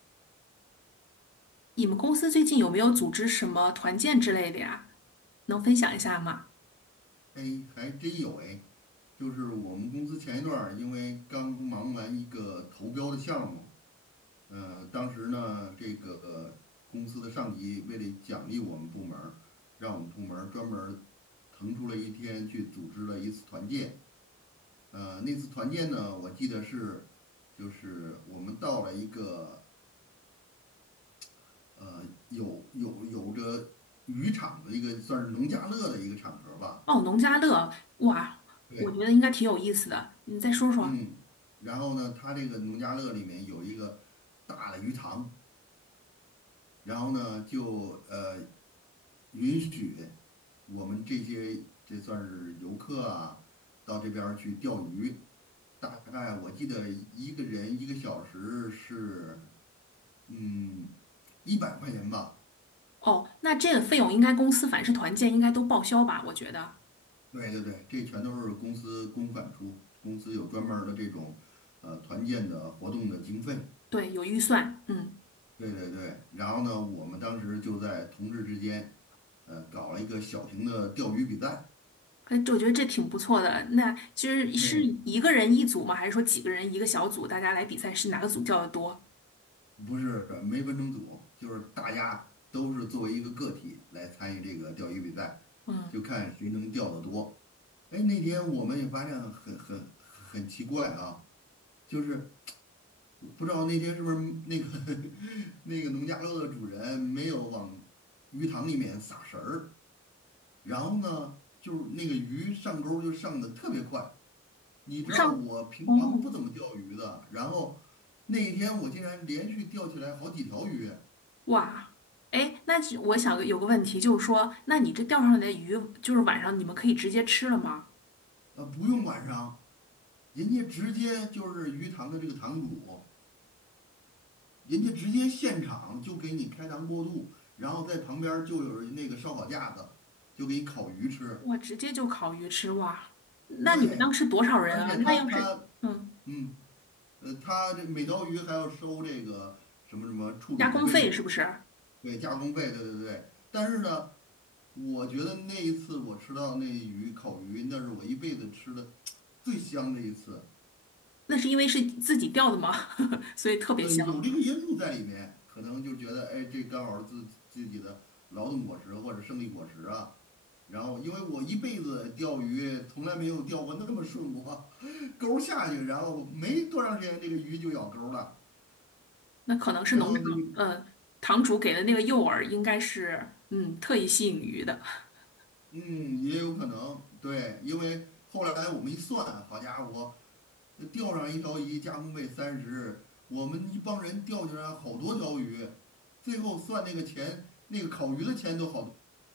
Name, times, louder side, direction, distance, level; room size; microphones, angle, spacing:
voice 1, 1.8-4.9 5.5-6.5 36.9-38.4 38.8-41.0 63.0-66.7 73.9-75.2 82.3-89.0 95.7-96.0 115.1-115.4 115.9-116.3 121.5-121.9 122.3-127.9 141.4-143.1 143.5-145.4 145.8-146.1 150.6-151.6 161.3-164.1 179.5-180.8 181.2-185.0, left 3 dB, 55° left, 1.1 m, -26 dB
voice 2, 7.3-8.6 9.2-13.7 14.5-16.6 16.9-19.4 19.8-21.0 21.5-24.0 24.9-27.0 27.6-29.6 31.8-33.7 34.1-36.8 38.7-39.0 40.8-41.2 41.6-44.0 44.5-45.4 46.8-48.5 49.3-50.2 50.7-53.4 53.9-55.2 55.8-59.5 60.3-61.0 61.4-62.4 67.3-71.4 71.8-73.7 75.6-78.9 79.5-81.7 84.6-84.9 89.8-95.4 95.9-97.3 97.9-101.2 101.9-102.3 103.2-107.9 108.3-109.7 110.6-111.4 111.6-114.1 114.9-117.8 118.3-121.0 128.5-129.6 130.3-133.1 134.6-139.9 140.4-141.4 143.6-144.1 144.7-145.6 146.3-146.5 147.2-151.2 152.0-154.1 154.8-158.9 159.4-160.5 163.8-168.0 168.3-170.1 170.7-178.4 179.9-180.5 185.7-190.2 190.8-193.0 193.3-195.8 196.2-198.9, left 2 dB, 75° left, 7.5 m, -35 dB
19.5 x 8.7 x 2.6 m
head